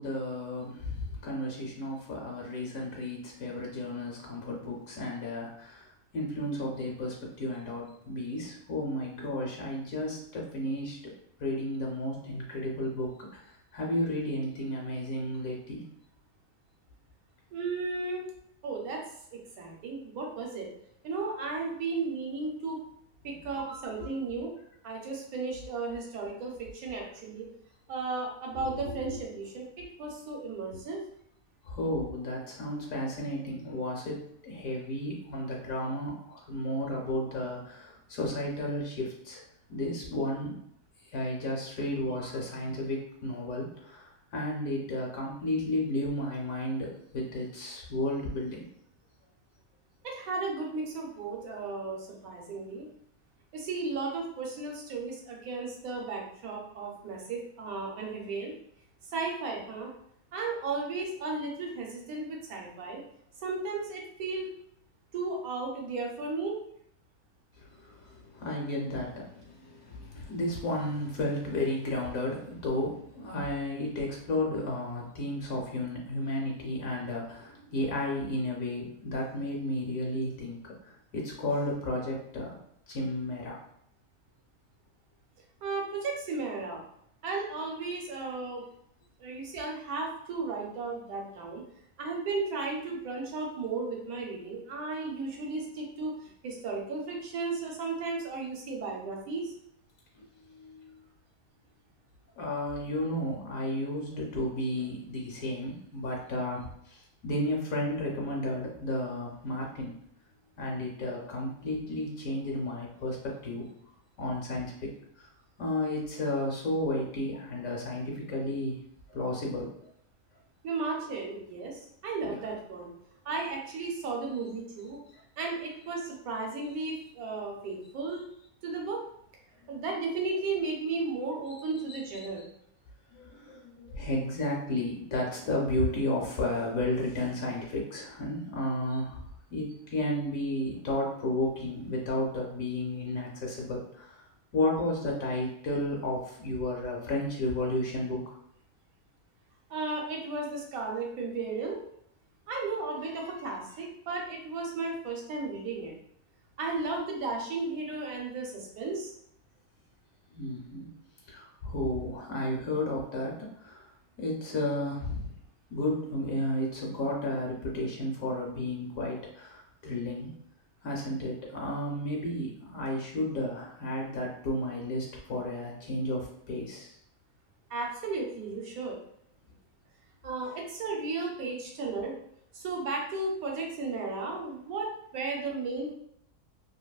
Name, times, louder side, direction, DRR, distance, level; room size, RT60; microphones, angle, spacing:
voice 1, 0.0-5.9 6.1-11.0 11.4-13.4 13.7-15.9 23.3-24.1 28.5-29.2 30.7-30.8 31.6-39.4 39.7-40.5 41.1-48.7 67.7-80.6 80.8-82.6 82.9-83.6 100.6-100.9 102.4-109.9 110.6-113.6 114.2-115.3 115.6-118.8 119.1-119.7 122.2-122.4 131.9-132.0 133.1-139.2 139.5-144.2 144.5-148.2 160.3-160.9 161.3-163.9 164.2-165.3 165.7-170.3 170.8-177.0, left 1 dB, 70° left, -1 dB, 1.0 m, -33 dB
voice 2, 17.5-18.3 18.6-19.0 19.3-20.7 21.0-22.8 23.2-24.5 24.8-27.5 27.9-31.0 50.0-52.9 53.5-58.5 59.1-59.9 60.3-63.0 63.4-64.5 65.1-66.6 85.6-86.8 87.2-88.6 89.2-91.6 92.0-96.1 96.4-99.5 120.6-122.9 123.2-125.0 125.4-128.2 128.6-129.0 129.7-132.5 149.7-151.8 152.5-156.0 156.6-159.1 177.7-179.0 180.2-182.1 182.5-185.9, right 3 dB, 70° right, 1 dB, 1.1 m, -34 dB
2.7 x 2.5 x 2.2 m, 0.72 s
omnidirectional pair, 1.6 m